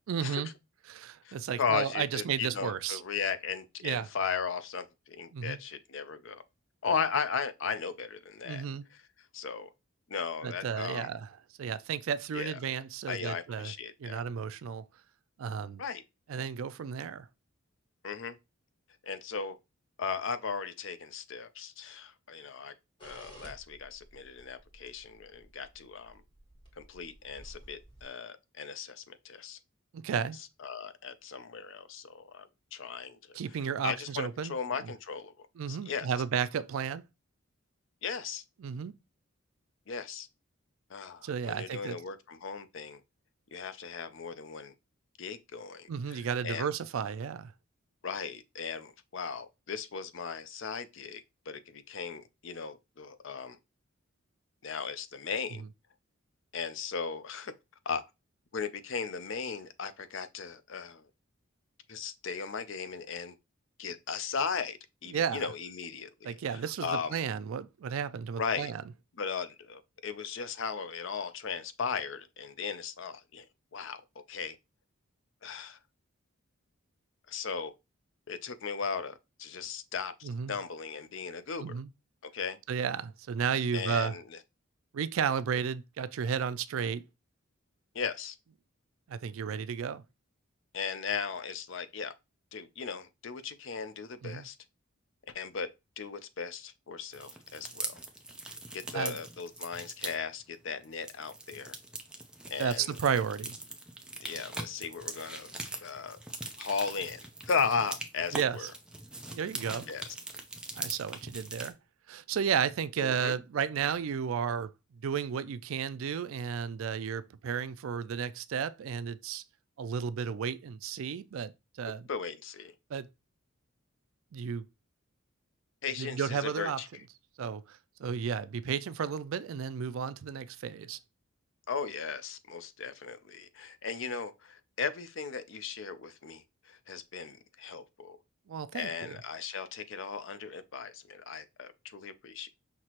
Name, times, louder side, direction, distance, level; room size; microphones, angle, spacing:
voice 1, 0.1-0.5 0.9-3.0 3.8-4.1 5.3-5.6 8.4-8.9 10.4-11.3 11.6-13.7 14.0-14.8 15.4-15.8 16.3-17.3 29.9-30.4 33.3-34.5 34.8-34.9 35.6-37.0 38.6-38.9 41.2-42.0 45.9-47.5 65.1-65.5 66.2-68.8 80.2-80.5 81.6-81.9 82.7-84.2 84.9-87.1 89.1-90.0 94.2-94.4 98.9-99.2 102.6-103.6 108.3-108.7 109.3-109.9 110.8-111.8 112.1-114.7 115.0-119.4 119.8-121.5 121.8-122.1 122.9-123.1 124.3-124.7 126.0-126.8 127.4-131.0 138.5-139.2, right 7 dB, 75° right, 0.4 m, -33 dB
voice 2, 1.2-6.4 6.8-8.6 9.3-9.7 10.1-11.1 12.3-12.6 13.1-14.2 15.8-16.0 18.0-18.4 19.0-19.6 20.0-22.7 23.0-26.2 26.8-29.6 30.6-33.4 33.8-36.1 38.0-38.4 39.9-40.3 40.9-43.0 43.5-44.7 45.2-46.7 48.0-53.6 54.6-55.6 56.5-57.5 57.9-58.0 58.5-61.0 61.9-63.3 63.8-67.2 68.4-68.7 69.2-73.5 73.7-74.0 74.3-74.6 75.4-75.8 77.3-77.7 78.3-81.7 82.3-82.6 83.7-84.2 87.9-88.4 90.7-92.1 92.5-94.6 95.3-95.7 96.0-97.9 98.7-101.8 102.5-102.9 104.2-105.5 105.8-106.2 106.6-107.2 107.5-108.7 109.9-110.0 113.0-113.4 122.1-122.7 125.8-126.9 131.7-138.2 138.7-142.5, left 5 dB, 60° left, 0.5 m, -37 dB
sound 1, 23.0-28.1, equal, 25° left, 1.6 m, -53 dB
sound 2, 97.1-100.1 100.8-111.7, right 2 dB, 5° right, 0.5 m, -42 dB
5.9 x 2.8 x 2.9 m
head